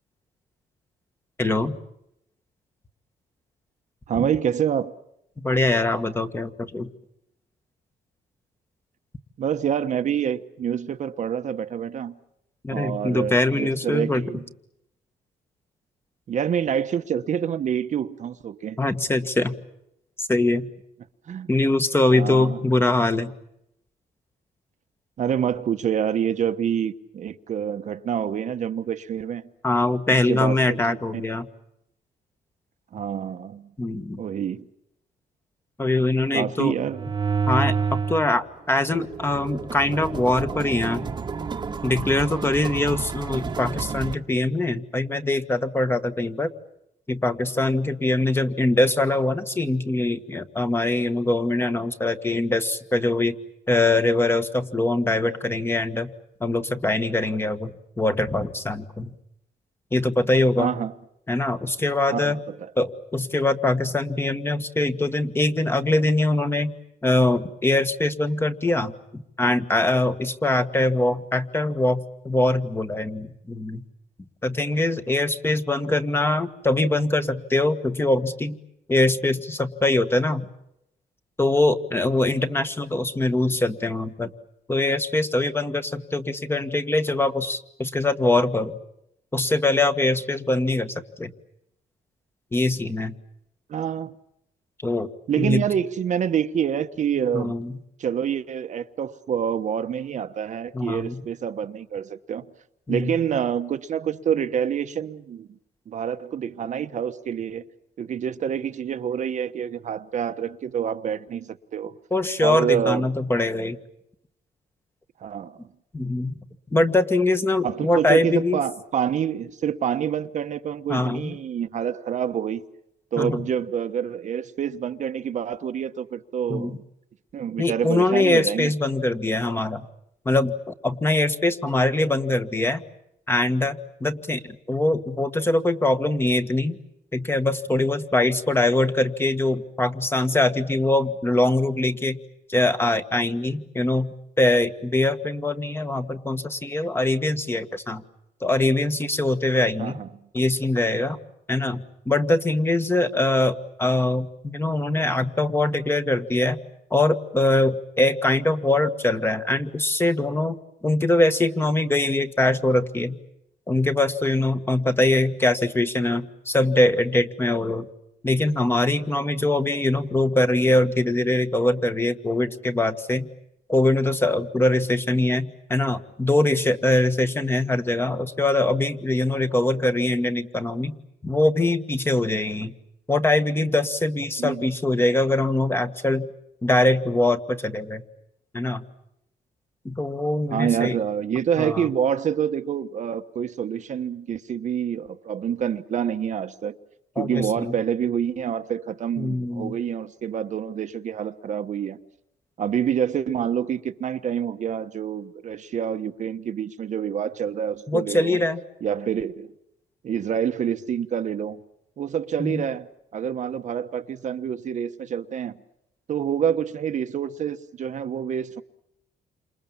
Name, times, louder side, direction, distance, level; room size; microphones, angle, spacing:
voice 1, 1.4-1.8 4.2-4.3 5.4-6.9 12.6-14.3 18.8-19.5 20.2-20.7 21.5-23.3 29.6-31.5 33.8-34.2 35.8-36.7 37.4-41.1 41.8-46.5 47.1-53.4 53.7-56.1 56.4-59.1 59.9-60.7 61.3-62.4 62.8-66.7 67.0-73.8 74.4-78.6 78.9-80.5 81.4-84.3 84.7-88.7 89.3-91.3 92.5-93.2 94.8-95.1 95.4-95.6 97.3-97.8 100.7-101.2 102.9-103.1 112.1-113.8 115.9-116.3 116.7-118.6 120.9-121.3 123.2-123.4 126.5-126.8 127.6-129.8 130.2-130.5 130.8-132.8 133.3-136.8 137.1-142.2 142.5-148.0 148.4-149.9 150.3-151.2 151.5-156.6 156.9-160.6 160.8-163.2 163.7-167.9 168.2-173.3 173.7-180.9 181.2-182.7 183.1-186.3 186.6-188.0 188.5-188.8 189.8-191.0 191.6-191.9 197.2-197.7 199.2-199.7 207.9-208.6 212.4-212.6, left 2 dB, 15° left, 1.5 m, -23 dB
voice 2, 4.1-4.9 9.4-12.2 12.7-14.4 16.3-18.8 21.3-21.5 22.1-22.6 25.2-29.4 30.3-31.2 32.9-33.7 34.2-34.6 36.3-37.1 60.6-60.9 62.1-62.7 93.7-94.1 95.3-97.5 98.0-102.5 102.9-105.5 105.9-107.7 108.0-112.0 112.4-113.0 115.2-115.6 117.6-122.7 123.1-126.8 127.3-128.7 149.8-150.1 184.4-184.6 190.5-196.8 197.2-202.0 202.6-208.4 208.8-209.5 210.0-211.6 212.0-212.9 213.1-215.6 216.1-218.6, right 8 dB, 50° right, 1.1 m, -27 dB
sound 1, 36.9-38.3 38.7-44.1, right 5 dB, 25° right, 1.3 m, -29 dB
29.5 x 27.0 x 7.3 m
cardioid pair, 160°, 16 cm